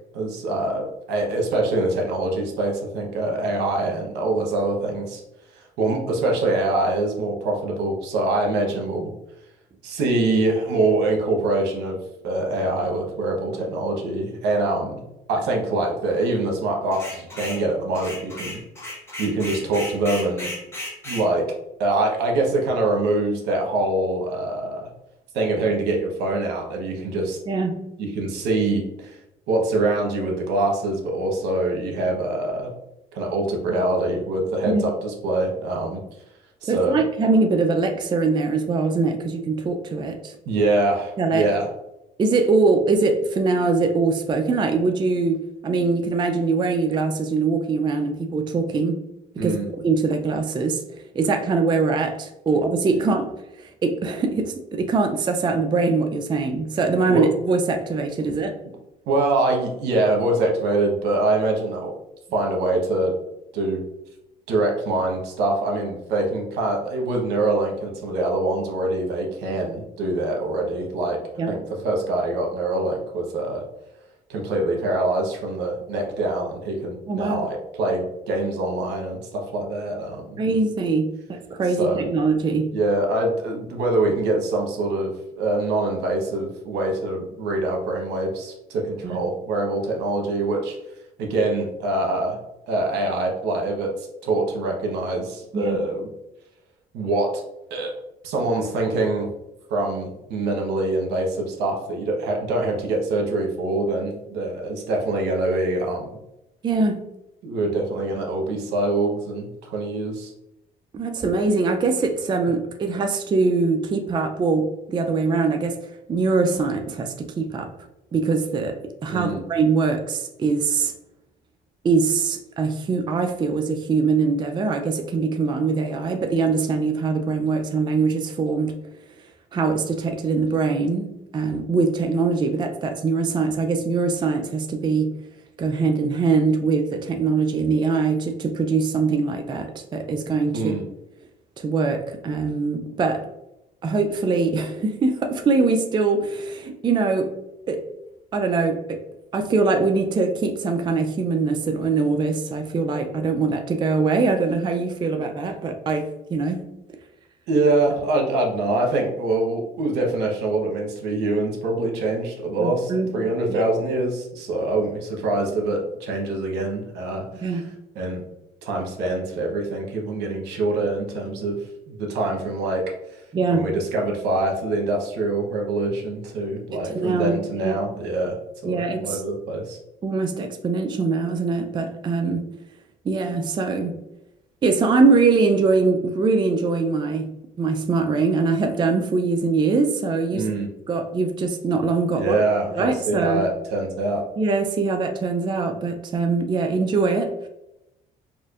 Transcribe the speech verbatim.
As, uh, especially in the technology space, I think uh, A I and all those other things, well, especially A I is more profitable. So I imagine we'll see more incorporation of uh, A I with wearable technology. And um, I think like the, even the smart glasses you can get at the moment, you can, you can just talk to them and like, uh, I, I guess it kind of removes that whole uh, thing of having to get your phone out, and you can just, yeah. you can see what's around you with the glasses, but also you have a kind of altered reality with the heads-up yeah. display. Um, so, so it's like having a bit of Alexa in there as well, isn't it? Because you can talk to it. Yeah, yeah. Is it all, is it, for now, is it all spoken? Like, would you, I mean, you can imagine you're wearing your glasses and you're walking around and people are talking because mm. they're talking to their glasses. Is that kind of where we're at? Or obviously it can't, it, it's, it can't suss out in the brain what you're saying. So at the moment well, it's voice activated, is it? Well, I, yeah, voice activated, but I imagine they'll find a way to do direct mind stuff. I mean, they can kind of, with Neuralink and some of the other ones already, they can do that already. Like, yeah. I think the first guy who got Neuralink was uh, completely paralyzed from the neck down, and he can oh, now wow. like play games online and stuff like that. Um, crazy. That's crazy so, technology. Yeah, I, whether we can get some sort of uh, non-invasive way to read our brainwaves to control yeah. wearable technology, which again, uh, uh, A I, like if it's taught to recognize the yeah. what uh, someone's thinking from minimally invasive stuff that you don't have, don't have to get surgery for, then it's definitely going to be, um, yeah, we're definitely going to all be cyborgs in twenty years. That's amazing. I guess it's um, it has to keep up, well, the other way around, I guess neuroscience has to keep up, because the how mm. the brain works is is a hu- I feel is a human endeavor. I guess it can be combined with A I, but the understanding of how the brain works, how language is formed, how it's detected in the brain um, with technology, but that's that's neuroscience. I guess neuroscience has to be go hand in hand with the technology and the A I to, to produce something like that that is going to mm. to work. Um, but hopefully, hopefully we still, you know, I don't know. I feel like we need to keep some kind of humanness in, in all this. I feel like I don't want that to go away. I don't know how you feel about that, but I, you know. Yeah, I, I don't know. I think, well, the definition of what it means to be human's probably changed over the last mm-hmm. three hundred thousand years, so I wouldn't be surprised if it changes again. Uh, yeah. And time spans for everything keep on getting shorter in terms of the time from like yeah. when we discovered fire to the Industrial Revolution to like to from now. then to now. Yeah, it's all yeah, it's all over the place. Almost exponential now, isn't it? But um, yeah, so... Yeah, so I'm really enjoying, really enjoying my my smart ring, and I have done for years and years. So you've mm. got, you've just not long got yeah, one, right? See so how that turns out. Yeah, see how that turns out. But um, yeah, enjoy it.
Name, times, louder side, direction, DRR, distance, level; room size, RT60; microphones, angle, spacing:
voice 1, 0.1-5.2 5.5-9.1 9.8-12.0 12.2-15.0 15.3-18.6 19.2-20.5 21.0-21.4 21.8-24.9 25.3-27.4 28.0-29.2 29.5-32.7 33.1-36.0 36.6-37.0 40.5-41.7 49.4-49.7 57.1-57.3 59.1-61.9 62.3-63.1 63.5-63.8 64.5-71.2 71.5-73.6 74.3-80.4 81.8-82.0 82.7-90.8 91.2-92.4 92.7-96.1 96.9-97.3 97.7-97.9 98.2-99.3 99.7-106.1 107.4-110.3 119.1-119.4 140.5-140.8 157.5-167.6 167.9-168.2 168.6-171.6 171.9-172.8 173.5-178.3 178.6-179.8 190.3-190.7 192.1-194.2, right 2 dB, 85° right, 1 dB, 0.9 m, -24 dB
sound 1, 16.9-17.6 18.0-21.3, left 1 dB, 15° left, 1.1 m, -34 dB
voice 2, 27.5-27.8 34.7-34.8 36.6-40.4 41.2-41.5 42.2-49.0 49.4-50.8 51.1-58.5 71.4-71.5 77.1-77.4 80.4-82.7 89.0-89.2 95.5-95.8 106.6-107.1 110.9-120.9 121.8-128.7 129.5-135.1 135.6-140.7 141.6-143.3 143.8-147.3 147.7-147.8 148.3-149.0 149.3-156.6 162.6-163.1 163.5-163.6 167.4-167.7 173.3-173.7 176.7-177.8 178.6-179.2 180.0-182.5 183.0-184.0 184.6-187.3 187.6-190.5 190.9-192.4 192.7-193.4 194.4-197.5, right 4 dB, 25° right, 5 dB, 0.4 m, -22 dB
4.3 x 2.5 x 2.4 m, 0.88 s
cardioid pair, 110°, 17 cm